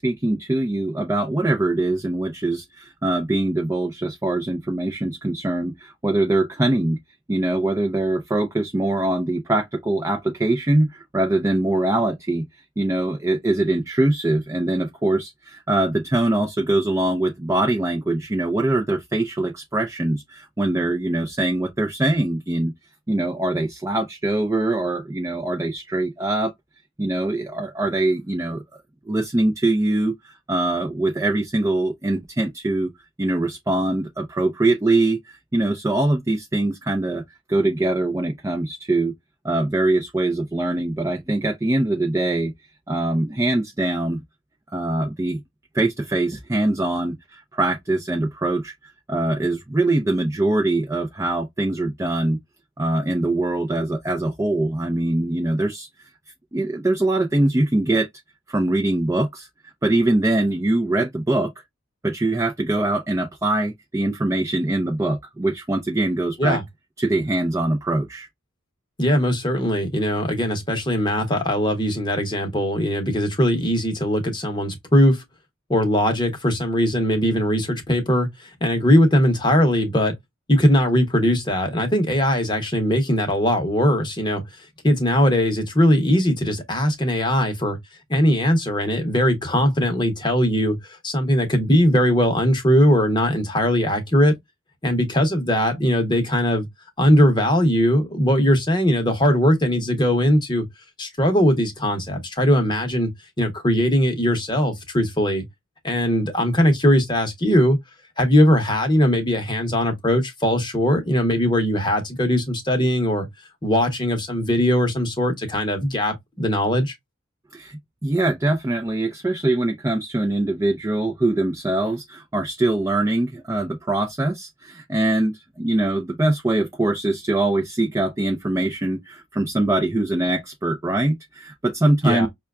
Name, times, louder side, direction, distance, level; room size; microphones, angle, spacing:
voice 1, 0.0-7.0 7.3-12.4 12.8-22.7 23.1-26.5 27.0-28.8 29.1-32.9 33.2-37.2 37.5-39.1 39.4-42.5 42.9-44.2 44.7-45.4 45.7-48.7 49.1-52.4 52.8-55.9 56.5-58.1 58.5-59.5 59.8-61.5 62.0-66.6 67.0-68.3 117.5-132.3, right 2 dB, 15° right, 0.4 m, -23 dB
voice 2, 69.0-75.2 75.7-80.1 80.5-84.4 84.8-87.8 88.1-94.4 94.8-96.7 97.0-100.7 101.0-103.1 103.4-105.4 105.8-107.8 108.2-113.3 113.6-117.0 132.0-132.3, equal, 20° left, 0.8 m, -20 dB
5.5 x 2.2 x 2.3 m
head